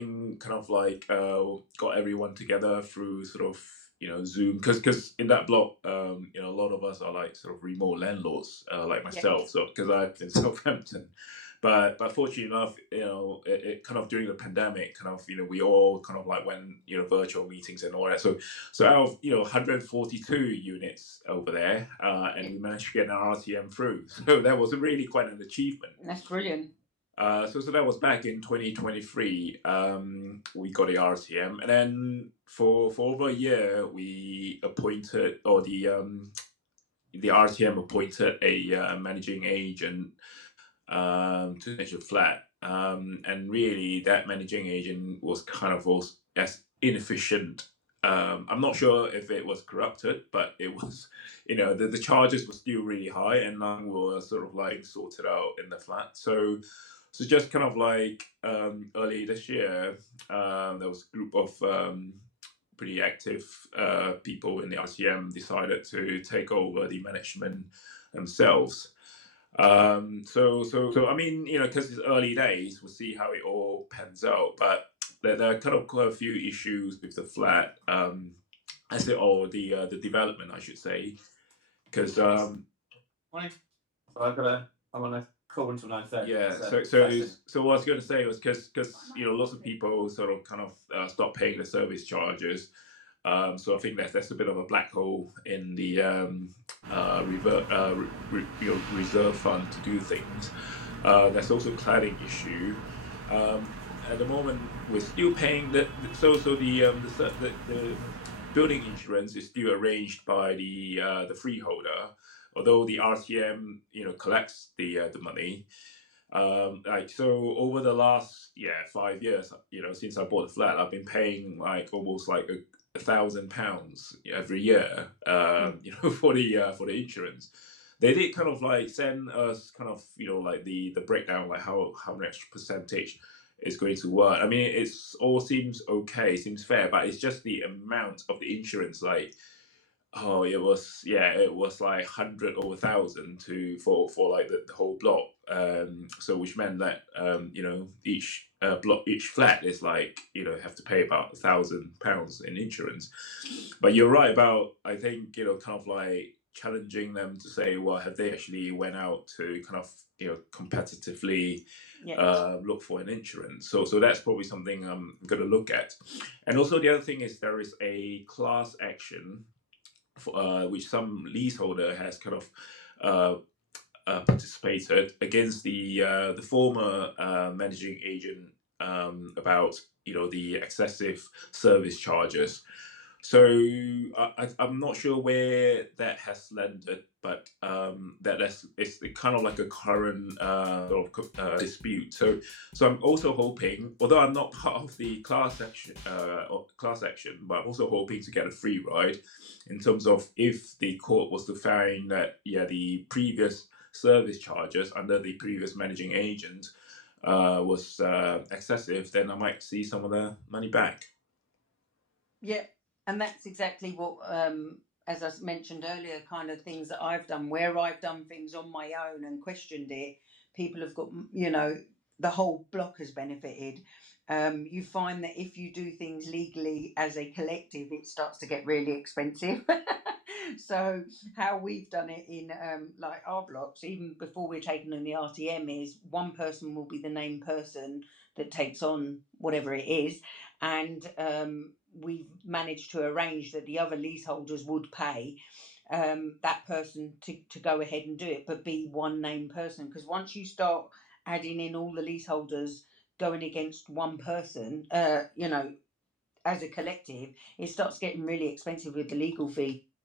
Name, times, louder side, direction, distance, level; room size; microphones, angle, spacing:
voice 1, 0.0-3.5 4.0-25.7 27.2-32.2 32.5-36.2 37.1-40.5 40.9-42.4 42.6-46.1 46.4-46.6 46.8-47.5 48.0-58.1 58.4-59.9 60.3-62.1 62.8-63.4 63.7-69.2 69.5-74.8 75.2-76.9 77.3-78.3 78.9-81.1 81.9-82.6 86.2-87.2 87.5-92.6 93.2-96.5 96.9-102.8 103.3-103.7 104.0-108.1 108.5-115.6 116.3-119.5 119.7-122.6 122.9-127.7 128.0-133.0 133.6-138.1 138.4-139.3 140.1-150.1 150.3-156.3 156.5-159.8 160.2-169.4 170.3-173.4 174.1-178.5 178.8-179.7 180.1-187.0 187.2-187.4 187.6-199.2 199.4-203.6 203.9-210.9, left 4 dB, 75° left, 0.8 m, -28 dB
voice 2, 26.0-26.7 125.6-125.7 162.0-162.2 212.4-212.6 213.1-214.8 215.1-220.1 220.6-221.8 222.2-238.0 238.4-250.8 251.3-252.8 253.2-255.7 256.4-259.7, equal, 5° left, 0.7 m, -34 dB
voice 3, 84.2-84.6 84.9-85.2 85.5-86.3 86.6-86.7 87.0-87.1 89.1-89.2, right 1 dB, 25° right, 0.7 m, -31 dB
sound 1, 96.8-109.0, right 3 dB, 80° right, 0.7 m, -40 dB
sound 2, 189.0-196.2, left 1 dB, 30° left, 1.2 m, -50 dB
2.8 x 2.5 x 4.1 m
head